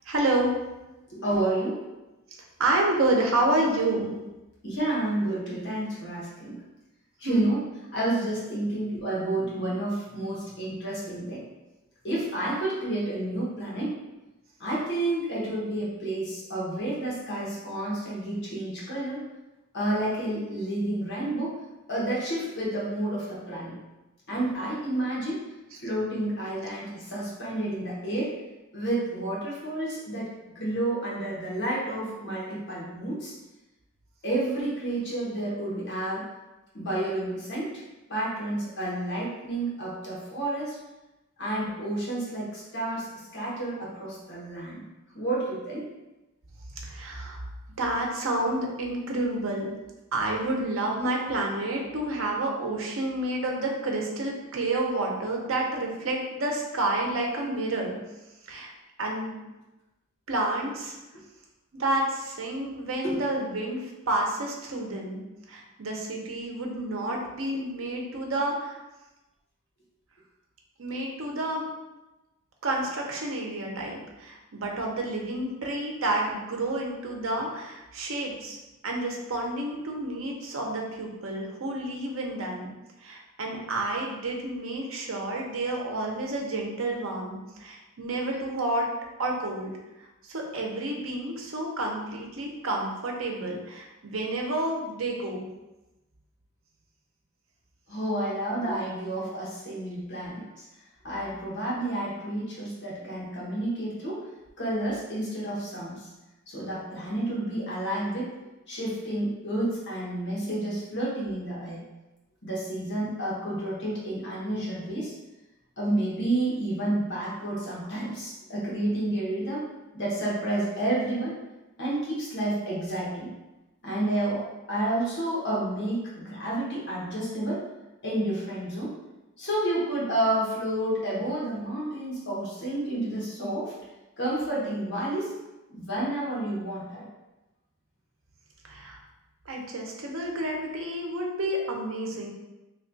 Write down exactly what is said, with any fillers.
Hello, How are you? I'm good. How are you? Yeah, I'm good too. Thanks for asking. You know, I was just thinking about one of most interesting thing. If I could create a new planet, I think it would be a place uh, where the skies constantly change color, uh, like a living rainbow uh, that shift with the mood of the planet. And I imagine floating islands suspended in the air with waterfalls that glow under the light of multiple moons. Every creature there would be have bioluminescent patterns are lightening up the forest and oceans like stars scattered across the land. What do you think? That sounds incredible. I would love my planet to have an ocean made of the crystal clear water that reflect the sky like a mirror, and plants that sing when the wind passes through them. The city would not be made to the made to the construction area type, but of the living tree that grow into the shapes and responding to needs of the people who live in them. And I did make sure they are always a gentle warm, never too hot or cold. So every being so completely comfortable whenever they go. Oh, I love the idea of us semi planets. I'd probably add creatures that can communicate through colors instead of sounds. So the planet would be aligned with shifting earths and messages floating in the air. The season uh, could rotate in unusual ways, uh, maybe even backward sometimes, uh, creating a rhythm that surprises everyone and keeps life exciting. And uh, I also uh, make gravity adjustable in different zone, so you could uh, float above the mountains or sink into the soft, comforting valleys whenever you wanted. Adjustable gravity would be amazing.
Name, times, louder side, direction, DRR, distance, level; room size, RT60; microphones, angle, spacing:
voice 1, 0.0-0.6 2.6-4.1 7.2-7.5 46.8-47.4 47.8-49.7 50.1-58.0 58.5-58.7 59.0-59.5 60.3-60.9 61.7-68.8 70.8-71.6 72.6-78.6 78.8-82.7 83.0-88.9 89.2-89.7 90.2-95.4 138.6-139.0 139.5-142.3, right 2 dB, 80° right, 0 dB, 0.7 m, -29 dB
voice 2, 1.1-1.8 4.6-6.6 7.2-7.6 7.9-11.4 12.0-13.9 14.6-19.2 19.7-21.6 21.9-23.7 24.3-25.4 25.8-28.3 28.7-33.3 34.2-36.2 36.7-37.8 38.1-40.7 41.4-44.8 45.1-45.8 63.0-63.2 97.9-100.6 101.0-104.3 104.6-106.1 106.5-111.8 112.4-115.1 115.8-119.6 119.9-121.4 121.8-123.3 123.8-127.6 128.0-128.9 129.4-133.7 134.2-135.3 135.7-137.0, right 1 dB, 60° left, -6 dB, 1.1 m, -30 dB
3.1 x 2.3 x 3.9 m, 1.0 s
head